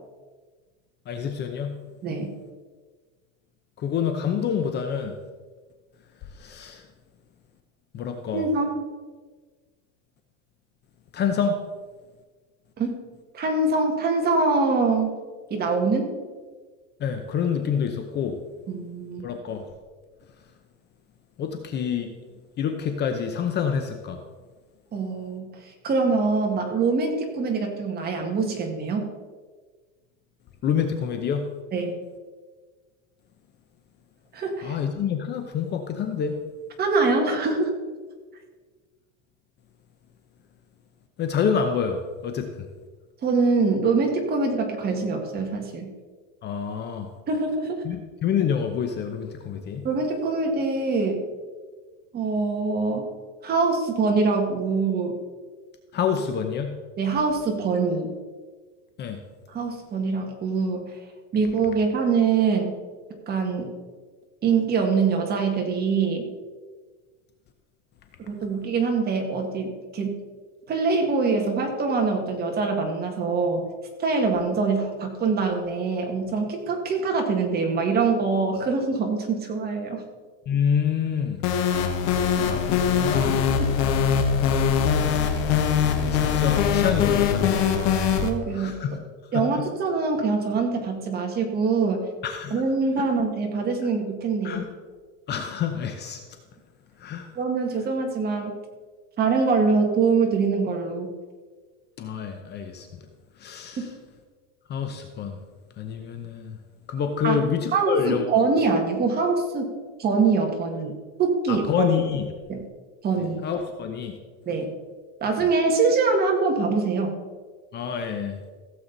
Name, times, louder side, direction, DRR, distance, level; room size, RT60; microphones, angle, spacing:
voice 1, 1.1-1.8 3.8-5.2 6.3-6.9 7.9-8.4 11.1-11.6 17.0-18.4 19.2-19.7 21.4-22.1 22.6-24.2 30.6-31.5 34.6-36.4 41.2-42.5 46.4-47.1 47.8-49.9 55.9-56.8 59.0-59.2 80.5-81.4 82.4-83.4 85.9-87.9 88.5-89.0 89.3-89.6 92.2-92.6 93.0-93.1 94.4-94.7 95.3-96.2 97.0-97.3 102.0-102.9 103.4-103.9 104.7-105.4 105.8-106.6 106.9-108.3 111.5-112.3 113.2-114.2 115.4-115.5 117.7-118.4, left 7 dB, 30° left, 5 dB, 0.8 m, -27 dB
voice 2, 2.0-2.3 8.3-8.8 12.8-13.0 13.3-15.2 15.5-16.1 18.7-19.3 24.9-25.5 25.8-29.1 31.7-32.0 34.3-34.8 36.8-37.8 43.2-45.9 47.3-47.8 49.8-51.2 52.1-53.1 53.4-55.2 57.0-58.1 59.5-61.0 61.3-62.7 63.3-63.7 64.4-66.3 68.2-70.1 70.7-73.6 74.0-80.0 83.6-83.8 88.2-88.8 89.3-92.0 92.5-94.7 97.4-98.6 99.2-101.1 103.8-103.9 107.2-107.4 107.7-109.7 110.0-111.9 112.5-112.6 113.0-113.4 114.5-114.7 115.2-117.1, right 4 dB, 25° right, 2 dB, 1.8 m, -24 dB
sound 1, 81.4-88.3, left 7 dB, 50° left, 1.5 m, -22 dB
16.0 x 7.8 x 4.0 m, 1.4 s
supercardioid pair, 150°, 37 cm